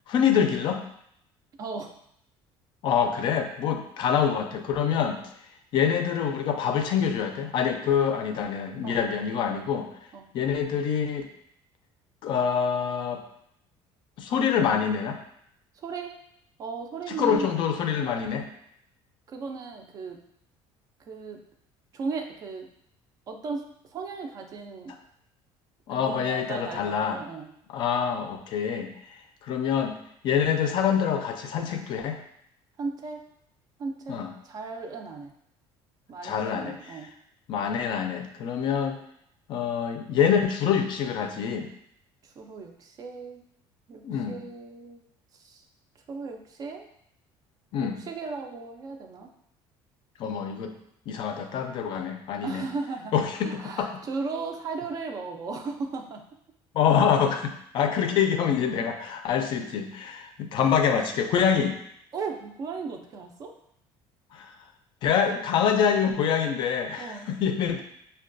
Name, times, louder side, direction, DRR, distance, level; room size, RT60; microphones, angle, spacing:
voice 1, 0.1-0.8 2.8-5.2 5.7-9.9 10.3-11.3 12.2-13.2 14.2-15.2 17.1-18.5 25.9-27.2 27.7-28.9 29.4-30.0 30.2-32.2 34.1-34.3 36.2-36.8 37.5-39.0 39.5-41.7 44.0-44.4 47.7-48.0 50.2-50.7 51.1-52.6 53.1-54.0 56.7-61.8 64.3-64.5 65.0-67.8, left 7 dB, 50° left, 5 dB, 0.4 m, -25 dB
voice 2, 1.6-1.9 8.8-9.1 10.1-10.2 15.7-16.1 16.6-17.6 19.3-20.2 21.1-21.4 21.9-22.7 23.3-23.6 23.9-25.0 26.0-27.5 32.8-33.2 33.8-34.2 34.4-35.3 36.1-37.1 42.2-43.4 43.9-45.0 45.3-45.6 46.1-46.9 47.8-49.3 52.4-53.1 53.4-56.2 60.6-60.8 62.1-63.5 67.0-67.3, right 4 dB, 35° right, 4 dB, 0.4 m, -36 dB
5.3 x 2.2 x 2.5 m, 0.71 s
cardioid pair, 155°, 10 cm